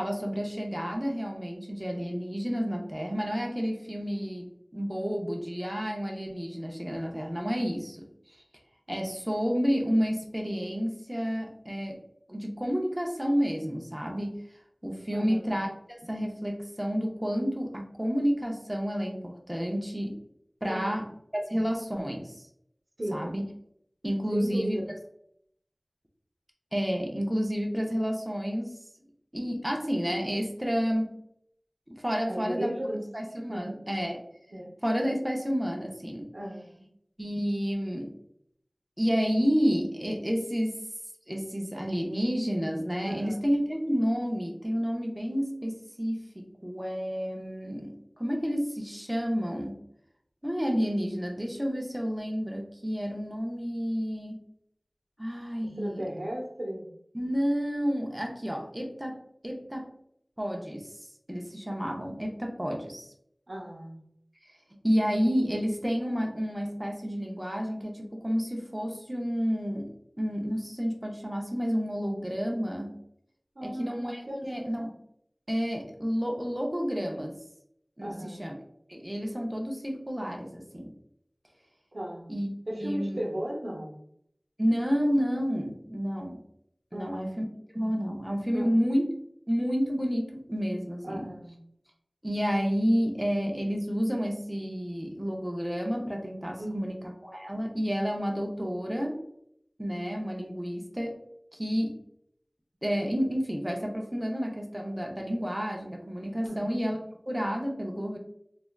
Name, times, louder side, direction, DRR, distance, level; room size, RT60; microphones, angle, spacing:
voice 1, 0.0-8.1 8.9-12.0 12.3-14.4 14.8-20.2 20.6-21.0 21.5-22.3 23.1-23.4 24.0-24.8 26.7-28.8 29.3-31.2 31.9-32.7 33.1-34.2 34.8-36.3 37.2-38.1 39.0-40.8 41.3-49.8 50.4-54.4 55.2-56.1 57.1-59.9 60.4-60.9 61.3-63.0 64.8-73.0 73.6-74.9 75.5-77.3 78.0-78.5 78.9-80.9 82.3-82.5 82.8-83.2 84.6-86.4 86.9-87.4 87.7-89.1 89.5-91.3 92.2-97.0 97.3-99.2 99.8-101.2 101.5-102.0 102.8-107.0 107.3-108.2, equal, 15° right, 1 dB, 0.5 m, -30 dB
voice 2, 15.1-15.5 20.7-21.1 23.0-23.4 24.3-24.9 32.2-33.0 33.5-33.8 34.5-34.7 36.3-36.9 43.0-43.4 55.6-56.9 63.5-64.0 73.6-74.7 78.0-78.5 81.9-82.3 82.7-83.9 86.9-87.4 88.5-88.9 91.0-91.6 96.6-96.9 106.4-106.7, equal, 80° right, -1 dB, 0.6 m, -35 dB
3.2 x 2.2 x 2.2 m, 0.72 s
wide cardioid pair, 40°, 0 cm